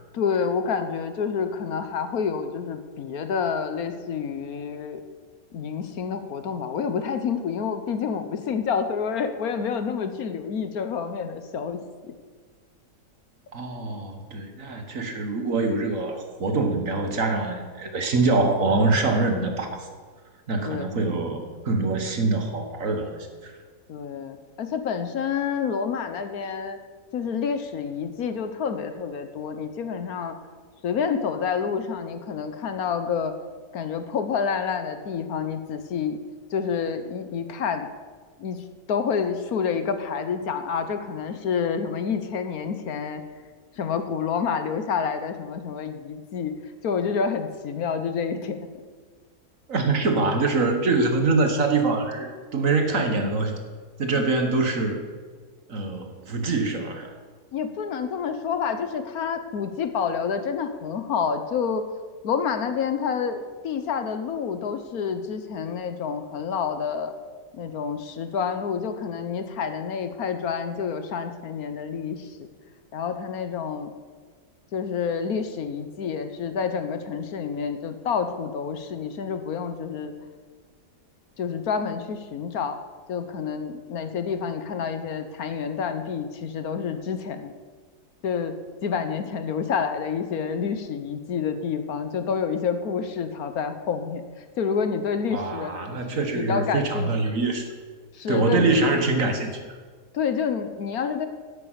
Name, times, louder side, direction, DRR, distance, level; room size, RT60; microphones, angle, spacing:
voice 1, 0.1-5.0 5.5-12.1 20.6-20.9 23.9-26.8 27.1-30.4 30.8-33.3 33.7-36.2 36.5-37.9 38.4-43.2 43.8-46.5 46.8-48.6 54.1-54.3 57.5-61.8 62.2-67.1 67.5-72.4 72.9-73.9 74.7-80.1 81.4-82.8 83.1-87.5 88.2-88.5 88.8-96.0 96.3-97.1 98.1-98.7 100.1-101.3, left 6 dB, 70° left, 9 dB, 1.3 m, -28 dB
voice 2, 13.5-19.9 20.5-23.2 23.4-23.5 49.7-53.6 54.0-55.0 55.7-57.1 95.3-97.7 98.3-99.6, right 3 dB, 55° right, 5 dB, 1.8 m, -24 dB
10.0 x 9.0 x 8.1 m, 1.5 s
omnidirectional pair, 1.7 m